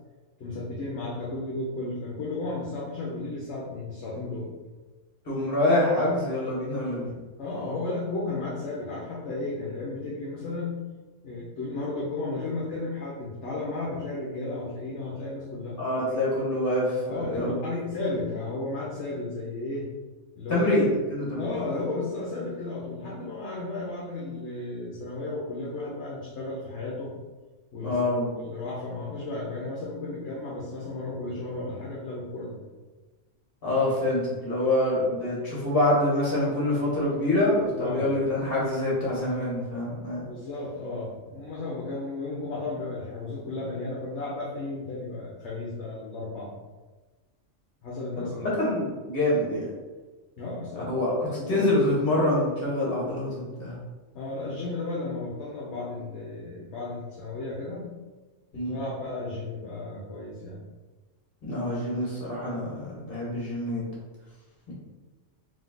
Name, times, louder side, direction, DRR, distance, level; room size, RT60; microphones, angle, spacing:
voice 1, 0.4-4.5 7.4-10.7 11.2-15.8 17.1-19.9 20.4-21.0 21.4-27.1 27.7-28.0 28.3-32.5 37.8-38.1 40.3-46.5 47.8-48.5 50.4-50.9 51.3-51.6 54.1-57.9 58.5-60.6, left 2 dB, 65° left, -5 dB, 1.1 m, -34 dB
voice 2, 5.3-7.1 15.8-17.5 20.5-21.4 27.8-28.5 33.6-40.3 48.2-49.7 50.9-51.1 51.5-53.8 58.5-58.8 61.4-63.9 64.7-64.8, left 1 dB, 50° left, -6 dB, 1.7 m, -26 dB
3.8 x 2.7 x 3.8 m, 1.3 s
omnidirectional pair, 1.3 m